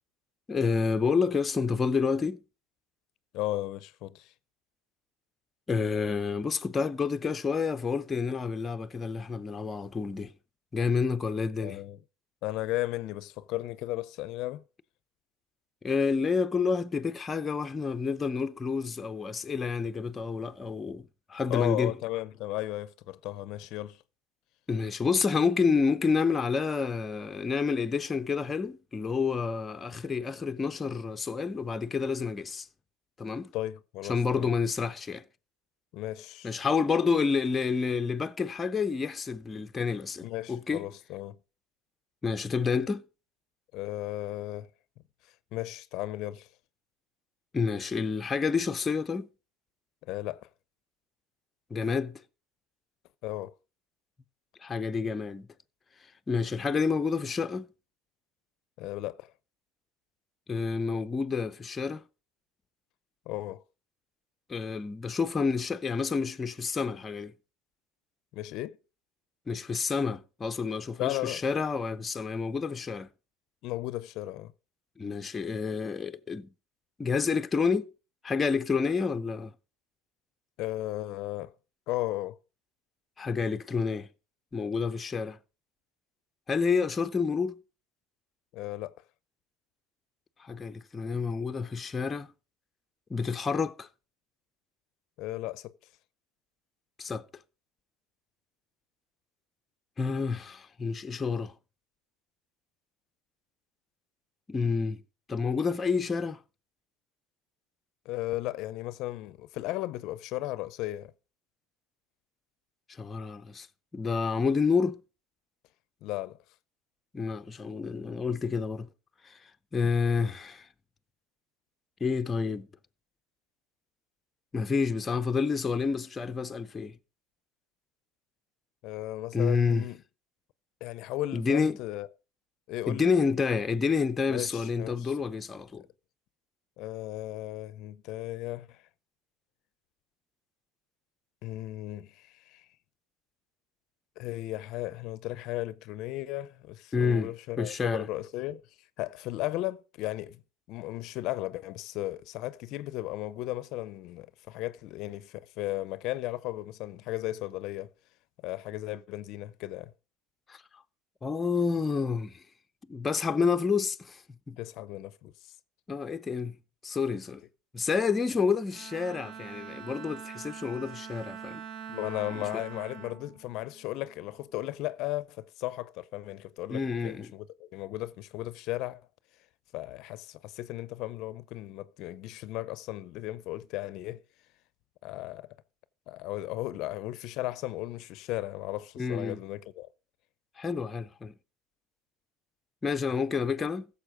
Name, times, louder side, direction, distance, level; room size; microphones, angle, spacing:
voice 1, 0.5-2.4 5.7-10.3 10.7-11.8 15.8-21.9 24.7-32.7 33.2-33.5 34.1-35.2 36.4-40.9 42.2-43.0 47.5-49.3 51.7-52.2 54.6-55.5 56.3-57.7 60.5-62.0 64.5-67.3 69.5-73.1 75.0-76.5 77.0-77.9 78.2-79.5 83.2-84.1 84.5-85.4 86.5-87.6 90.4-92.3 93.1-93.9 97.0-97.2 100.0-101.5 104.5-105.0 105.3-106.4 113.0-113.7 113.9-115.0 117.1-118.9 119.2-119.4 119.7-120.7 122.0-122.7 124.5-127.0 129.3-129.9 131.3-131.8 132.9-135.8 146.9-147.3 147.6-148.1 160.5-160.6 161.2-162.4 162.9-164.2 164.5-164.6 165.9-166.6 166.8-167.4 167.7-171.6 172.3-172.4 176.7-177.3 189.0-189.4 190.6-191.3 192.8-193.9, left 5 dB, 20° left, 0.7 m, -29 dB
voice 2, 3.3-4.3 11.6-12.0 12.4-14.6 21.5-24.0 33.5-34.5 35.9-36.5 40.2-41.4 43.7-44.7 45.5-46.5 50.0-50.5 53.2-53.5 58.8-59.3 63.3-63.6 68.3-68.8 71.0-71.4 73.6-74.5 80.6-81.5 81.9-82.4 88.5-88.9 95.2-95.7 108.1-111.1 116.0-116.4 128.8-130.0 130.8-132.1 132.7-133.1 134.3-135.1 136.8-138.8 141.4-142.7 144.2-148.6 149.0-150.4 150.7-157.9 158.4-159.9 164.6-165.5 171.9-179.0 179.7-184.2 185.0-185.5 186.1-189.9, left 16 dB, 60° left, 0.5 m, -35 dB
Bowed string instrument, 168.7-174.2, right 8 dB, 55° right, 1.1 m, -44 dB
15.0 x 7.1 x 4.9 m
supercardioid pair, 115°, 0 cm